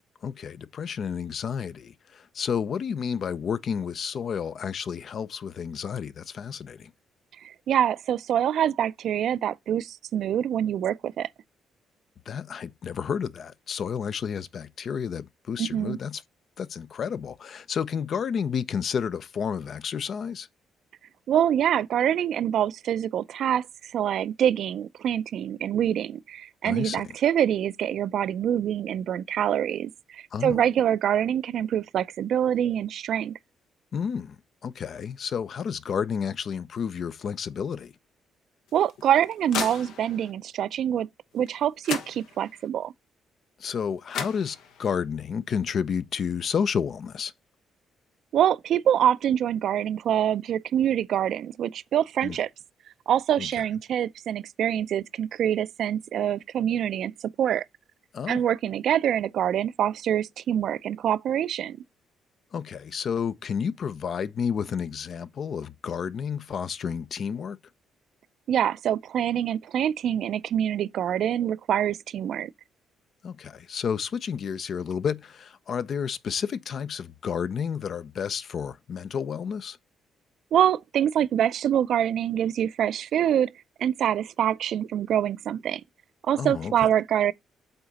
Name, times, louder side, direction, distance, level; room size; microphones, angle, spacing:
voice 1, 0.2-6.9 12.3-16.2 16.6-20.5 26.6-27.2 30.3-30.6 33.9-37.9 43.6-47.3 52.2-52.4 53.4-53.5 58.1-58.4 62.5-67.6 73.2-79.8 86.4-86.9, left 7 dB, 55° left, 0.6 m, -31 dB
voice 2, 7.4-11.3 15.6-16.0 21.3-33.3 38.7-41.1 41.3-42.9 48.3-52.5 53.1-57.7 58.3-61.8 68.5-72.5 80.5-83.5 83.8-85.8 86.3-87.3, right 10 dB, 70° right, 0.4 m, -25 dB
sound 1, 38.7-40.3 41.5-41.6 41.8-42.7 43.8-43.9 44.1-45.0, left 6 dB, 85° left, 1.1 m, -35 dB
7.9 x 3.9 x 4.0 m
cardioid pair, 90°, 0 cm